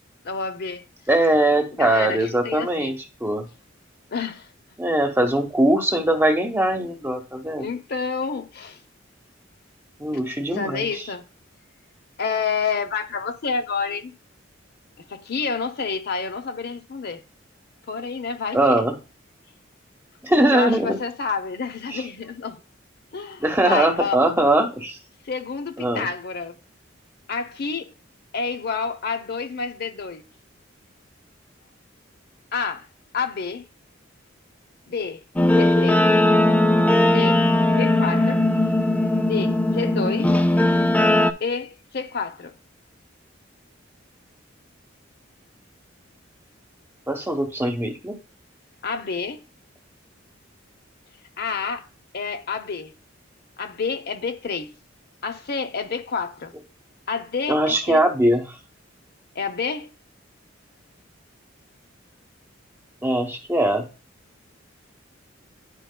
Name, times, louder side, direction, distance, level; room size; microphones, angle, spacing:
voice 1, 0.2-0.8 1.8-2.9 4.1-4.5 7.6-8.8 10.5-11.2 12.2-14.1 15.0-17.2 17.9-18.9 20.5-22.6 23.1-24.2 25.3-26.6 27.3-27.9 28.3-30.2 32.5-32.9 33.1-33.7 34.9-35.2 35.5-36.1 37.1-37.5 37.7-38.4 39.2-40.4 41.4-42.5 48.8-49.4 51.4-51.9 52.1-52.9 53.6-54.7 55.2-56.5 57.1-58.0 59.3-59.9, left 5 dB, 55° left, 0.7 m, -29 dB
voice 2, 1.1-3.5 4.8-7.7 10.0-11.0 18.5-18.9 20.2-21.0 21.9-22.0 23.4-25.0 25.8-26.1 47.1-48.2 57.5-58.5 63.0-63.9, right 1 dB, 10° right, 0.9 m, -21 dB
Guitar, 35.4-41.3, left 1 dB, 10° left, 0.3 m, -18 dB
10.5 x 4.6 x 2.2 m
head